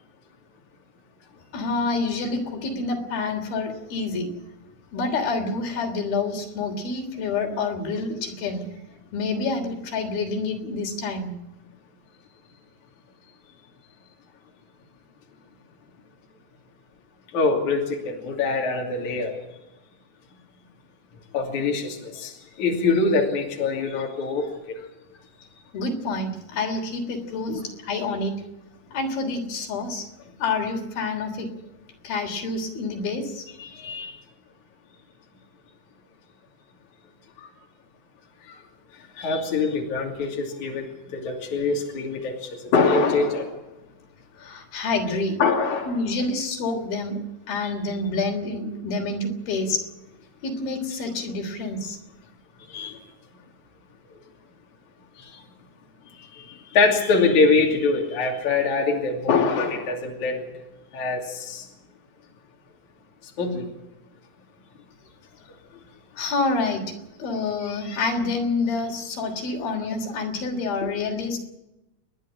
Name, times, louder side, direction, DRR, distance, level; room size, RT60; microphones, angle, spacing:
voice 1, 1.5-4.3 4.9-8.6 9.1-11.3 25.7-28.3 28.9-30.1 30.4-31.5 32.0-33.5 44.4-45.4 45.9-47.2 47.5-49.8 50.4-52.0 66.2-71.4, left 3 dB, 80° left, 2 dB, 5.2 m, -28 dB
voice 2, 17.3-19.4 21.3-24.5 27.5-27.6 33.6-34.1 37.4-37.5 39.2-43.5 45.4-46.0 52.7-53.0 55.2-55.3 56.3-56.5 56.7-60.4 60.9-61.6 63.4-63.7 70.8-70.9, left 4 dB, 55° left, 1 dB, 4.0 m, -24 dB
29.5 x 11.0 x 8.8 m, 0.97 s
omnidirectional pair, 4.2 m